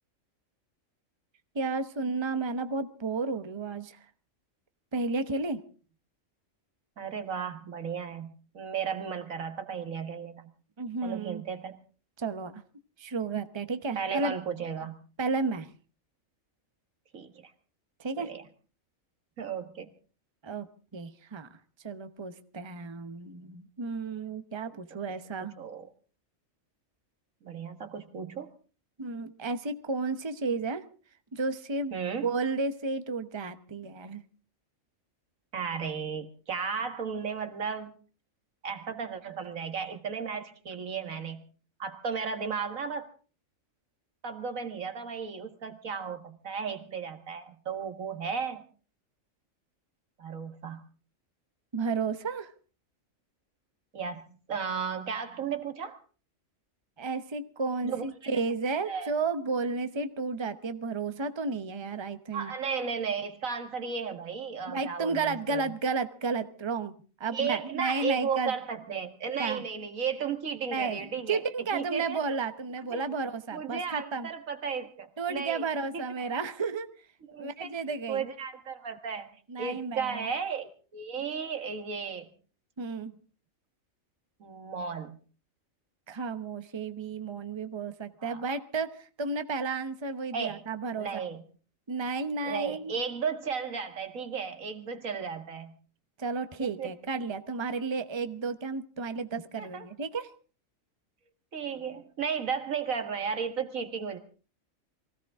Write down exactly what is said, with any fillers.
यार सुनना, मैं ना बहुत बोर हो रही हूँ आज। पहेलियाँ खेले? अरे वाह, बढ़िया है। मेरा भी मन कर रहा था पहेलियां खेलने का। चलो हम्म। खेलते हैं फिर। चलो आ, शुरू करते हैं, ठीक है? पहले पहले कौन पूछेगा? पहले मैं। ठीक है, ठीक है। बढ़िया। ओके। ओके। हाँ, चलो पूछते हैं हम। हम्म क्या पूछो पूछूं पूछो ऐसा? पूछो। बढ़िया सा कुछ पूछो। हम्म ऐसी कौन सी चीज है जो सिर्फ हम्म। बोलने से ही टूट जाती है? अरे, क्या तुमने मतलब ऐसा तो समझा है क्या? इतने मैच खेल लिए मैंने। अब तो मेरा दिमाग ना बस शब्दों पे नहीं जाता भाई, उसका क्या हो सकता है इस पे जाता है, तो वो है भरोसा। भरोसा? यस। क्या तुमने पूछा? ऐसी कौन जो सी बोलने से चीज है टूटता है। जो बोलने से ही टूट जाती है? भरोसा तो नहीं है यार, आई थिंक। हाँ, नहीं नहीं नहीं, इसका आंसर ये है भाई। अ, भाई क्या तुम बोलते हैं गलत उसको? गलत गलत गलत, रॉन्ग। अब मैं एक ना, नहीं एक नहीं वो कर। कर सकते हैं। क्या? नहीं नहीं नहीं, ये तुम चीटिंग कर रही हो, नहीं, ठीक चीटिंग क्या? तुमने है। बोला तुमने बोला भरोसा, मुझे बस खत्म। आंसर पता है इसका। टूट गया भरोसा नहीं। मेरा। मैं मुझे जीत गई। मुझे आंसर पता है। नहीं इसका मैं। है कि ये हम्म मौन। खामोशी भी, मौन भी बोल सकता है, हाँ। बट तुमने पहला आंसर वही ए, दिया था, भरोसा। नहीं नहीं नहीं, नहीं। एक दो चल जाता है, ठीक है, एक दो चल जाता है। चलो ठीक है, कर लिया तुम्हारे लिए एक दो, क्या हम तुम्हारे लिए दस कर देंगे, ठीक है? ठीक है। नहीं, दस नहीं करना यार, ये तो चीटिंग हो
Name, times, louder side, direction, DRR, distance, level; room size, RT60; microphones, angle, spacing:
voice 1, 1.5-4.1 4.9-5.6 10.8-11.4 12.2-12.6 13.0-14.3 15.2-15.7 18.0-18.3 20.4-20.7 20.9-21.5 21.8-25.5 29.0-30.8 31.3-31.9 32.2-34.2 51.7-52.5 57.0-62.5 64.7-66.9 67.2-68.5 69.4-69.6 70.7-74.3 75.2-76.9 77.4-78.3 79.5-80.3 82.8-83.1 86.1-91.2 91.9-93.0 96.2-100.3, right 4 dB, 25° right, 10 dB, 1.0 m, -32 dB
voice 2, 7.0-10.5 11.0-11.8 14.0-15.0 17.1-17.5 18.2-18.4 19.4-19.9 25.6-25.9 27.4-28.5 31.9-32.3 35.5-37.9 38.6-41.4 41.8-43.1 44.2-48.6 50.2-50.8 53.9-56.0 57.8-58.0 58.9-59.1 62.3-65.7 67.3-71.4 71.7-72.2 72.9-73.1 73.5-75.6 75.9-76.0 77.3-77.7 78.1-82.3 84.4-85.2 88.2-88.4 90.3-90.6 91.0-91.4 92.4-95.8 96.6-96.9 99.6-99.8 101.5-104.2, right 6 dB, 80° right, 7 dB, 2.1 m, -34 dB
23.5 x 16.5 x 3.6 m, 0.39 s
omnidirectional pair, 1.4 m